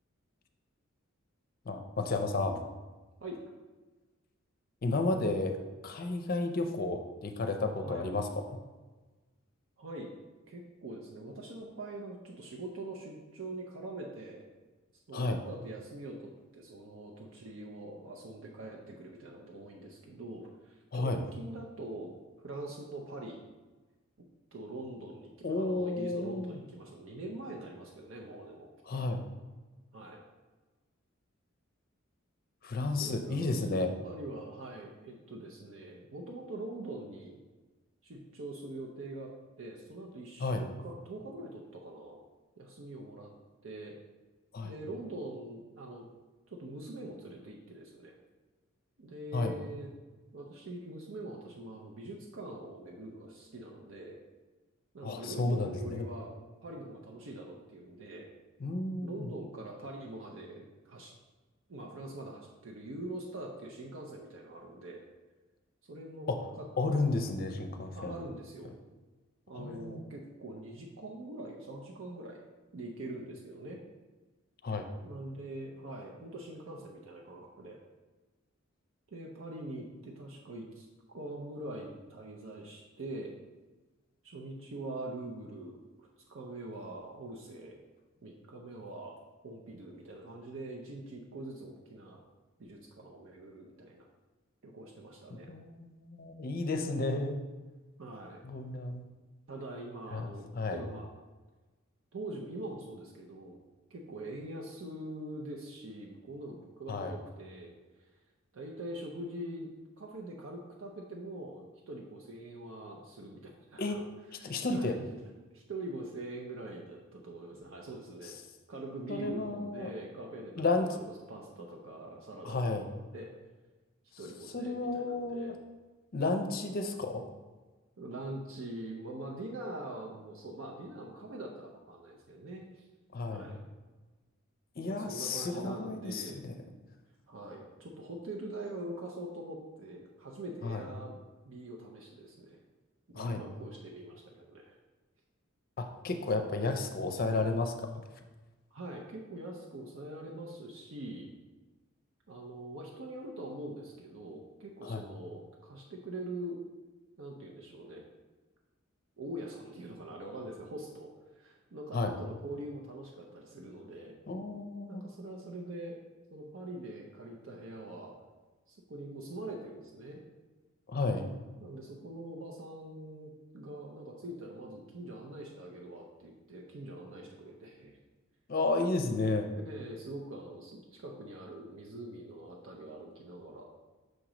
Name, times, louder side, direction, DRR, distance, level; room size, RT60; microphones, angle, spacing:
voice 1, 1.7-2.6 4.8-5.6 5.8-8.6 15.1-15.4 20.9-21.2 25.4-26.6 28.9-29.3 32.6-33.9 40.4-40.6 44.5-44.7 49.3-49.5 55.0-56.0 58.6-59.3 66.3-66.4 66.8-68.1 69.5-70.0 74.6-74.9 95.3-97.4 98.4-99.0 100.1-100.3 100.6-100.8 106.9-107.1 113.8-114.1 114.4-115.0 118.2-118.3 119.1-119.9 120.6-120.9 122.4-122.9 124.5-125.6 126.1-127.2 133.1-133.5 134.8-136.5 140.6-140.8 143.1-143.4 145.8-148.0 154.8-155.0 161.9-162.1 164.3-165.0 170.9-171.3 178.5-179.5, left 3 dB, 45° left, 6 dB, 0.5 m, -32 dB
voice 2, 9.8-10.2 10.5-14.4 15.1-22.1 22.4-23.4 24.5-28.7 29.9-30.2 33.0-37.4 38.0-39.3 39.6-42.2 42.6-43.3 43.6-44.0 44.6-46.1 46.5-48.2 49.0-49.9 50.3-54.2 54.9-58.3 59.0-61.1 61.7-65.0 65.8-66.7 66.9-67.0 67.9-68.7 69.5-72.4 72.7-73.8 75.0-77.8 79.1-83.3 84.2-87.8 88.2-89.2 89.4-92.2 92.6-94.1 94.6-95.5 98.0-98.4 99.5-101.1 102.1-103.6 103.9-107.7 108.0-108.1 108.5-109.7 110.0-114.0 114.3-115.2 115.5-118.4 118.7-122.8 123.1-123.3 124.2-125.5 128.0-132.9 133.3-133.6 134.8-136.4 137.3-141.2 141.4-142.6 143.1-144.8 148.7-151.3 152.3-156.6 157.2-158.1 159.2-164.2 164.9-166.0 166.3-168.2 168.7-170.2 171.6-178.0 179.6-183.6, right 1 dB, 70° right, -1 dB, 0.6 m, -44 dB
6.4 x 3.0 x 4.9 m, 1.2 s
head